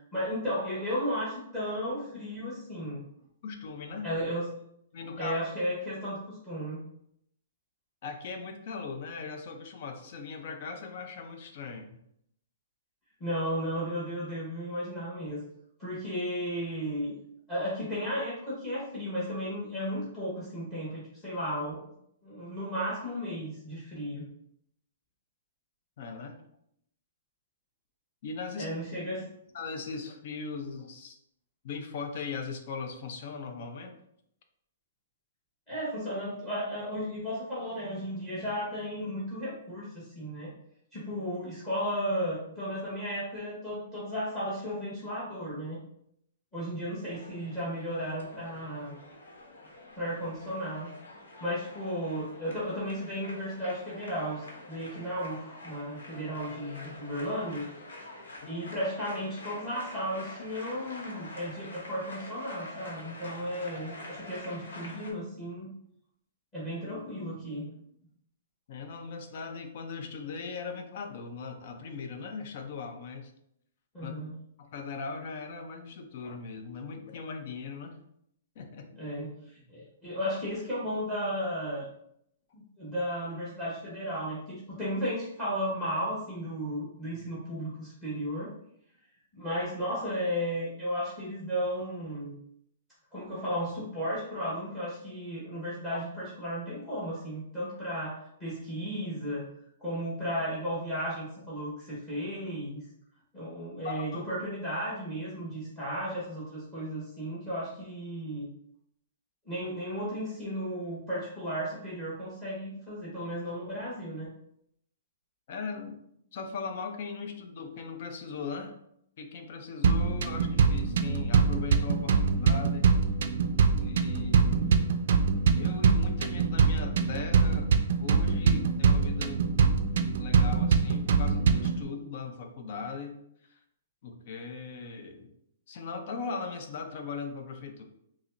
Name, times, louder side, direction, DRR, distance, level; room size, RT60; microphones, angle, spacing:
voice 1, 0.1-3.0 4.0-4.6 5.2-6.8 13.2-15.4 15.8-17.2 17.5-21.8 22.2-24.3 28.6-29.3 35.7-40.5 40.9-45.8 46.5-48.9 49.9-50.9 51.4-57.7 58.4-65.7 66.5-67.6 73.9-74.3 79.0-81.9 82.5-88.6 89.3-92.3 93.1-99.5 99.8-102.8 103.3-108.5 109.4-114.3, equal, 15° left, -8 dB, 1.3 m, -34 dB
voice 2, 3.4-4.1 4.9-5.4 8.0-12.0 26.0-26.3 28.2-28.7 29.5-31.2 31.6-34.0 68.7-73.3 74.0-74.1 74.6-78.0 78.6-78.9 95.9-96.0 103.8-104.2 115.5-116.0 116.3-118.7 119.2-122.9 123.8-125.0 125.5-129.5 129.8-133.1 133.5-133.6 134.0-135.3 135.7-137.8, left 5 dB, 50° left, 5 dB, 0.6 m, -39 dB
sound 1, 47.1-65.1, left 1 dB, 85° left, 0.9 m, -46 dB
sound 2, 119.8-131.8, right 5 dB, 65° right, 0.4 m, -24 dB
4.8 x 2.1 x 2.6 m, 0.73 s
hypercardioid pair, 150°, 0 cm